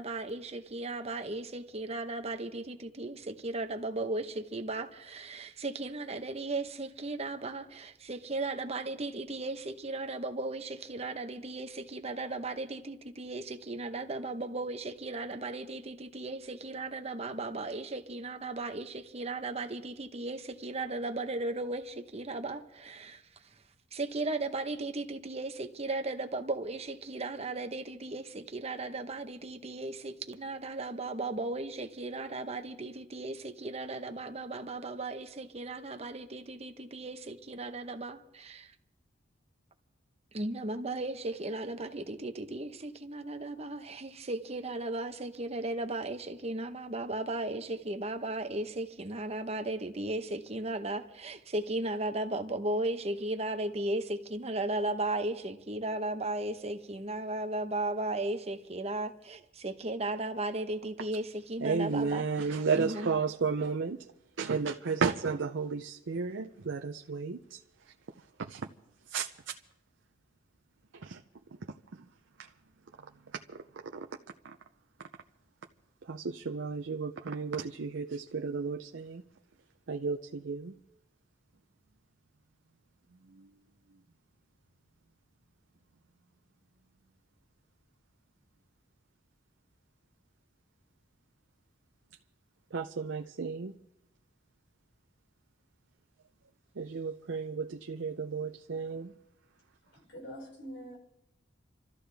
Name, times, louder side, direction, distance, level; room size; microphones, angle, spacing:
voice 1, 0.0-23.2 23.9-38.7 40.3-63.2, right 2 dB, 35° right, 1.0 m, -36 dB
voice 2, 61.6-64.0 64.4-67.6 68.4-68.6 69.1-69.6 71.0-71.2 73.9-74.1 76.1-79.2 79.9-80.7 83.4-83.5 92.7-93.7 96.8-99.1, right 5 dB, 75° right, 0.6 m, -33 dB
voice 3, 99.9-101.0, equal, 75° left, 5.2 m, -45 dB
27.5 x 13.5 x 3.4 m
head